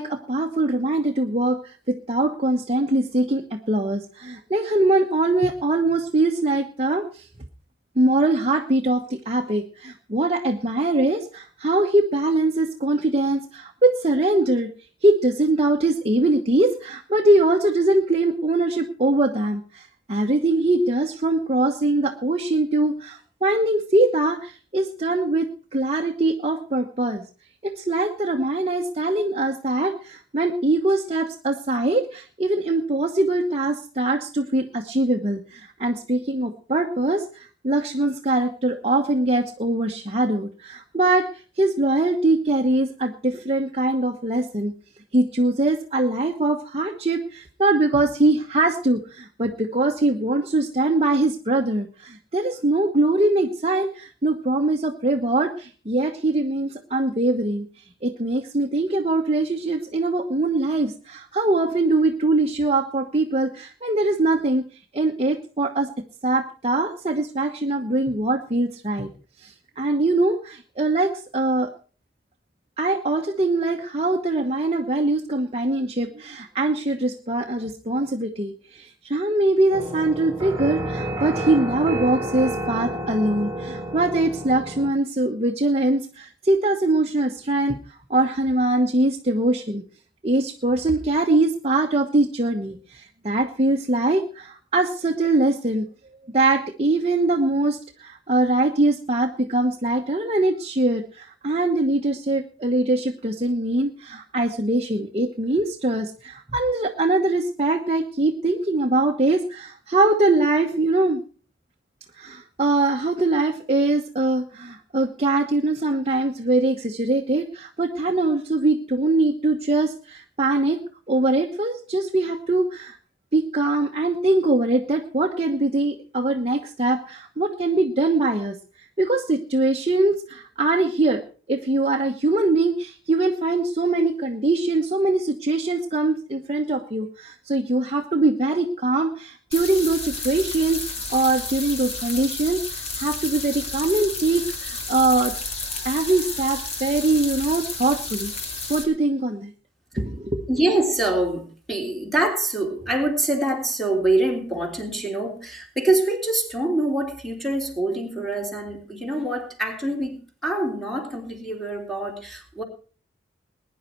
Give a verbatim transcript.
a powerful reminder to work without constantly seeking applause. Like Hanuman always almost feels like the moral heartbeat of the epic. What I admire is how he balances confidence with surrender. He doesn't doubt his abilities, but he also doesn't claim ownership over them. Everything he does, from crossing the ocean to finding Sita, is done with clarity of purpose. It's like the Ramayana is telling us that when ego steps aside, even impossible tasks starts to feel achievable. And speaking of purpose, Lakshman's character often gets overshadowed, but his loyalty carries a different kind of lesson. He chooses a life of hardship not because he has to, but because he wants to stand by his brother. There is no glory in exile, no promise of reward, yet he remains unwavering. It makes me think about relationships in our own lives. How often do we truly show up for people when there is nothing in it for us except the satisfaction of doing what feels right? And you know, uh, like uh, I also think like how the Ramayana values companionship and shared resp- uh, responsibility. Ram may be the central figure, but he never walks his path alone. Whether it's Lakshman's vigilance, Sita's emotional strength, or Hanumanji's devotion, each person carries part of the journey. That feels like a subtle lesson that even the most uh, righteous path becomes lighter when it's shared. And the leadership leadership doesn't mean isolation, it means trust. And another aspect I keep thinking about is how the life you know uh, how the life is uh, a cat, you know, sometimes very exaggerated, but then also we don't need to just panic over it. First, just we have to be calm and think over it, that what can be the our next step, what can be done by us, because situations are here. If you are a human being, you will find so many conditions, so many situations comes in front of you. So you have to be very calm during those situations or during those conditions. Have to be very calm and take uh, every step very, you know, thoughtfully. What do you think on that? Yes, so eh, that's, so I would say that's so very important, you know, because we just don't know what future is holding for us, and you know what, actually, we are not completely aware about what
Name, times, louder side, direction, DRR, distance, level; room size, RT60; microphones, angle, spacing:
voice 1, 0.0-7.3 8.0-14.7 15.0-27.2 27.6-41.3 41.6-44.7 45.1-57.7 58.0-64.6 64.9-65.9 66.2-69.1 69.4-71.7 72.8-87.8 88.1-89.8 90.2-95.9 96.3-111.2 112.2-120.8 121.1-123.0 123.3-128.6 129.0-131.2 131.5-145.3 145.8-148.3 148.7-149.5 150.0-150.4, right 2 dB, 35° right, 2 dB, 1.2 m, -22 dB
sound 1, 79.7-84.9, right 1 dB, 20° right, 2.3 m, -30 dB
sound 2, 139.5-148.8, left 3 dB, 35° left, 3.0 m, -31 dB
voice 2, 150.5-162.6, right 2 dB, ahead, 2 dB, 3.4 m, -25 dB
21.0 x 10.5 x 4.5 m, 0.39 s
head